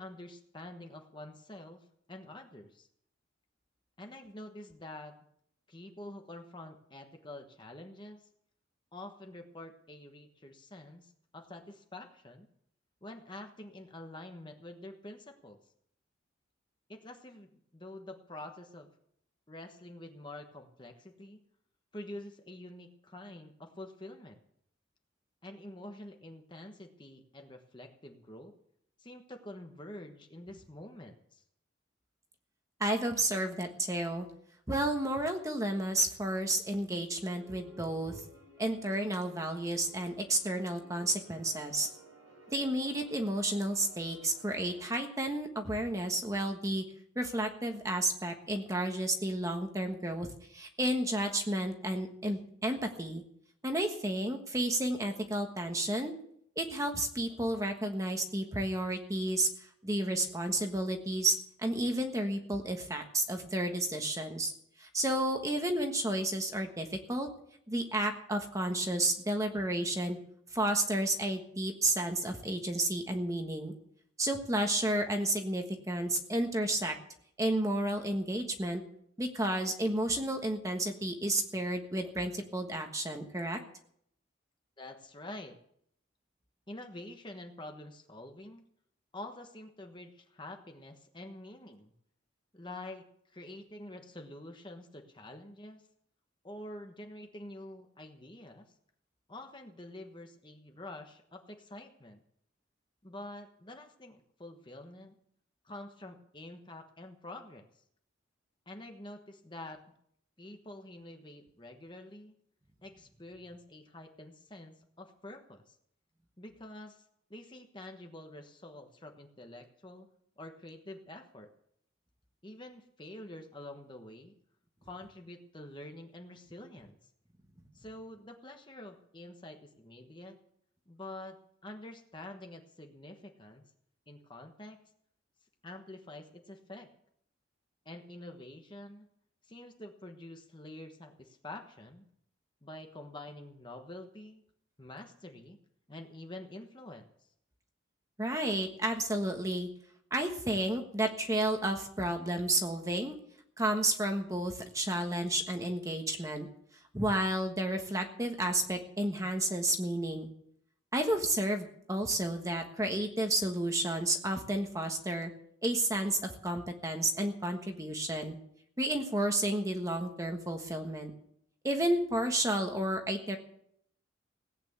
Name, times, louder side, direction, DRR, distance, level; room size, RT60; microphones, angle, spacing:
voice 1, 0.0-2.9 4.0-5.1 5.7-8.3 8.9-12.5 13.0-15.6 16.9-18.9 19.5-21.4 21.9-24.4 25.4-28.5 29.0-31.4 84.8-85.6 86.7-88.6 89.1-91.9 92.5-95.9 96.4-98.7 99.3-102.2 103.0-105.2 105.6-107.7 108.7-109.8 110.4-112.4 112.8-115.8 116.4-117.0 117.3-120.1 120.4-121.5 122.4-124.4 124.8-127.0 127.7-130.4 130.9-131.4 131.6-133.6 134.1-134.8 135.6-136.9 137.8-139.1 139.4-142.1 142.6-144.4 144.8-145.6 145.9-147.1, left 1 dB, 25° left, 4 dB, 1.3 m, -47 dB
voice 2, 32.8-34.3 34.7-38.2 38.6-41.9 42.5-46.8 47.1-53.2 53.6-56.1 56.6-59.5 59.8-64.5 64.8-67.3 67.7-70.2 70.5-73.7 74.2-76.9 77.4-78.8 79.2-83.6 148.2-149.7 150.1-153.2 153.6-156.5 156.9-160.3 160.9-165.3 165.6-168.4 168.8-171.1 171.6-173.4, right 1 dB, 15° right, 4 dB, 1.3 m, -31 dB
sound 1, 37.2-44.9, right 1 dB, 80° right, 4.4 m, -56 dB
17.5 x 8.9 x 6.9 m, 0.70 s
head